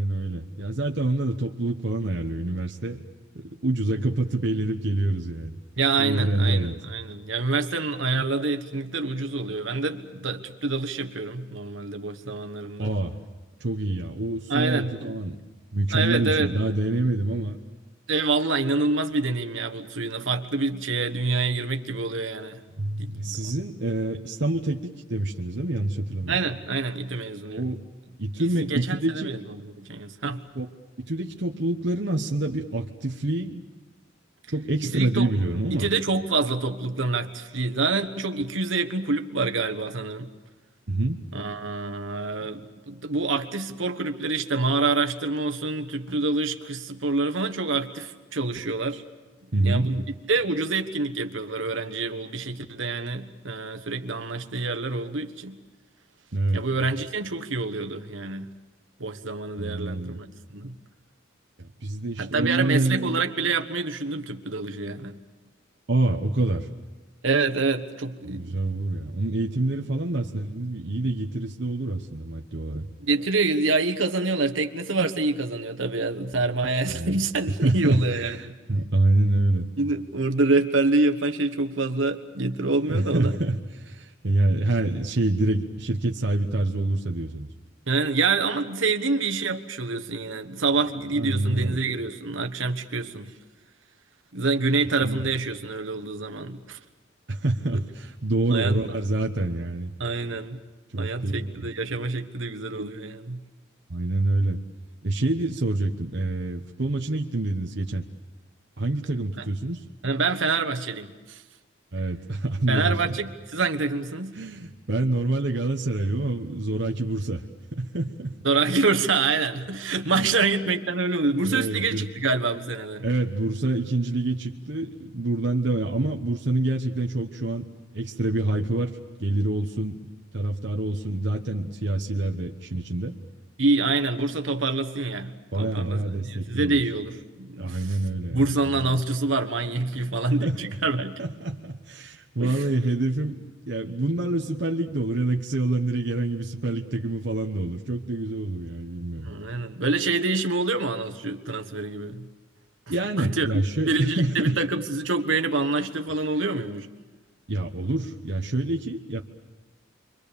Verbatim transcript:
öyle. Ya zaten onda da topluluk falan ayarlıyor üniversite. Ucuza kapatıp eğlenip geliyoruz yani. Ya aynen Öğrenci aynen hayatı. aynen. Ya üniversitenin ayarladığı etkinlikler ucuz oluyor. Ben de da, tüplü dalış yapıyorum normalde boş zamanlarımda. Aa, çok iyi ya. O su altı Aynen. falan Evet mükemmel bir şey. evet. Daha denemedim ama E valla inanılmaz bir deneyim ya bu suyuna. Farklı bir şeye, dünyaya girmek gibi oluyor yani. sizin e, İstanbul Teknik demiştiniz değil mi? Yanlış hatırlamıyorsam. Aynen, aynen İTÜ O mezunuyum. İTÜ me, Biz geçen sene İTÜ'deki mezun olduk geçen yaz. Ha. to- İTÜ'deki toplulukların aslında bir aktifliği çok ekstra İTÜ'deki diye top, biliyorum ama. İTÜ'de çok fazla toplulukların aktifliği. Zaten çok iki yüze yakın kulüp var galiba sanırım. Hı hı. Aa, bu aktif spor kulüpleri işte mağara araştırma olsun, tüplü dalış, kış sporları falan çok aktif çalışıyorlar. Hı hı. Yani bu bir de ucuza etkinlik yapıyorlar öğrenci ol bir şekilde yani e, sürekli anlaştığı yerler olduğu için. Evet. Ya bu öğrenciyken çok iyi oluyordu yani boş zamanı değerlendirme Anladım. açısından. Ya bizde işte Hatta bir ara onun meslek olarak bile yapmayı düşündüm tüplü dalışı yani. aa o kadar. Evet evet çok Güzel olur ya. Onun eğitimleri falan da aslında dediğiniz gibi iyi de getirisi de olur aslında maddi olarak. getiriyor ya iyi kazanıyorlar. Teknesi varsa iyi kazanıyor tabii ya. Sermaye sen iyi oluyor yani. Aynen öyle. Yine orada rehberliği yapan şey çok fazla getiri olmuyor da ona. Yani her şey direkt şirket sahibi tarzı olursa diyorsunuz. Yani ya ama sevdiğin bir işi yapmış oluyorsun yine. Sabah gidiyorsun, Aynen öyle. denize giriyorsun, akşam çıkıyorsun. Zaten güney tarafında yaşıyorsun öyle olduğu zaman. Doğru Hayat oralar zaten yani. aynen. Çok Hayat şekli de, yaşama şekli de güzel oluyor yani. aynen öyle. E şey diye soracaktım. E, futbol maçına gittim dediniz geçen. Hangi takım tutuyorsunuz? Yani ben Fenerbahçeliyim. Evet anladım. Fenerbahçe, siz hangi takımsınız? Ben normalde Galatasaraylıyım ama zoraki Bursa. Zoraki Bursa aynen. Maçlara gitmekten öyle oluyor. Bursa Üst Evet, Lig'e evet. çıktı galiba bu senede. Evet Bursa ikinci lige çıktı. Buradan devam. Ama Bursa'nın gerçekten çok şu an ekstra bir hype'ı var. Geliri olsun, taraftarı olsun. Zaten siyasiler de işin içinde. İyi aynen Bursa toparlasın ya. Baya baya Toparlasın ya. Size de iyi destekliyorlar. olur. Aynen öyle ya. Bursa'nın anonsçusu var manyak iyi falan diye çıkar belki. Vallahi hedefim ya bunlarla Süper Lig de olur ya da kısa yoldan direkt herhangi bir Süper Lig takımı falan da olur. Çok da güzel olur yani bilmiyorum. Aynen. Böyle şey değişimi oluyor mu anonsçu transferi gibi? Yani ya Atıyorum. şöyle Birincilikte bir takım sizi çok beğenip anlaştığı falan oluyor muymuş? ya olur. Ya şöyle ki ya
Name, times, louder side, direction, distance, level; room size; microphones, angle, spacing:
voice 1, 0.0-3.0 3.3-5.6 6.0-6.7 12.8-13.2 13.6-15.4 15.7-17.6 22.8-26.4 27.5-27.8 28.2-29.4 30.5-30.7 31.0-33.6 34.5-35.9 40.9-41.2 49.5-49.9 56.3-56.6 59.6-60.2 61.6-63.2 65.9-66.7 68.2-72.9 76.9-77.2 77.6-79.7 82.9-87.5 91.1-91.8 95.0-95.3 97.3-99.9 100.9-101.7 103.9-104.6 105.0-108.0 108.8-109.8 111.9-113.1 114.3-117.5 117.7-118.3 120.1-120.4 121.4-122.1 123.0-127.7 127.9-130.0 130.3-133.2 135.5-136.8 137.6-139.0 140.4-140.6 141.2-149.3 152.9-154.6 157.5-159.2, right 2 dB, 60° right, 1.1 m, -26 dB
voice 2, 5.8-12.9 14.5-15.1 15.9-16.6 18.1-22.6 23.0-23.3 26.3-27.7 28.4-30.4 34.8-35.3 35.7-40.3 41.3-49.0 49.6-55.6 56.5-58.5 59.0-60.3 60.5-60.7 62.2-65.2 67.2-68.6 73.0-78.6 79.8-83.4 87.9-93.3 94.3-96.8 98.5-98.8 100.0-100.6 101.0-103.4 109.4-109.5 110.0-111.4 112.7-114.3 118.4-123.1 133.6-138.0 138.3-141.2 142.4-142.7 149.2-152.3 153.2-156.9, right 3 dB, 75° right, 1.4 m, -26 dB
29.0 x 24.0 x 7.0 m
head